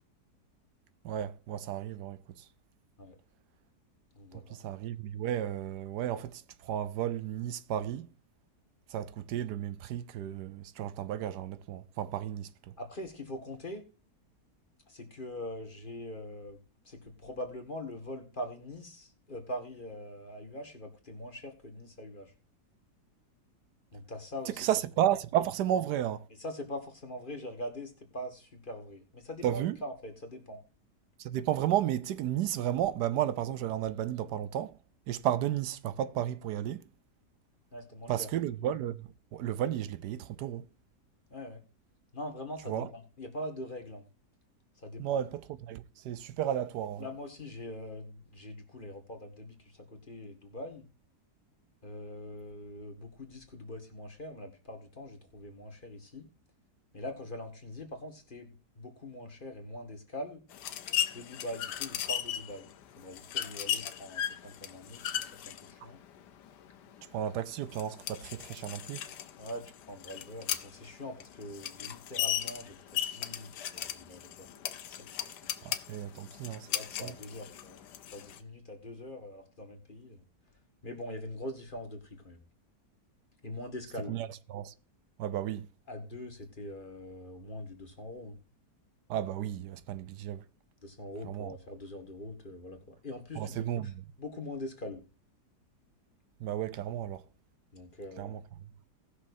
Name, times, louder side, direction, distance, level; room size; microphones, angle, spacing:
voice 1, 1.0-2.2 4.5-8.1 8.9-12.7 24.5-26.3 29.4-29.8 31.2-34.8 35.1-36.8 38.1-40.7 42.7-42.9 45.0-47.1 67.1-69.0 75.6-76.7 77.0-77.1 84.1-84.7 85.2-85.7 89.1-90.4 91.2-91.5 93.4-93.9 96.4-97.2 98.2-98.4, right 11 dB, 80° right, 1.2 m, -33 dB
voice 2, 4.1-4.6 12.8-13.9 14.9-16.6 16.8-22.3 23.9-24.7 25.0-25.1 26.4-30.6 37.7-38.3 41.3-41.6 42.1-44.0 44.8-45.2 47.0-50.9 51.8-56.3 56.9-58.5 58.8-60.4 61.1-62.7 63.0-66.0 69.4-74.5 74.9-75.5 76.7-77.8 78.1-80.2 80.8-82.4 83.4-84.1 85.9-88.4 90.8-93.9 94.2-95.0 97.7-98.4, left 1 dB, 30° left, 1.9 m, -43 dB
sound 1, 60.5-78.4, left 10 dB, 85° left, 1.4 m, -37 dB
18.5 x 6.6 x 2.7 m
omnidirectional pair, 1.8 m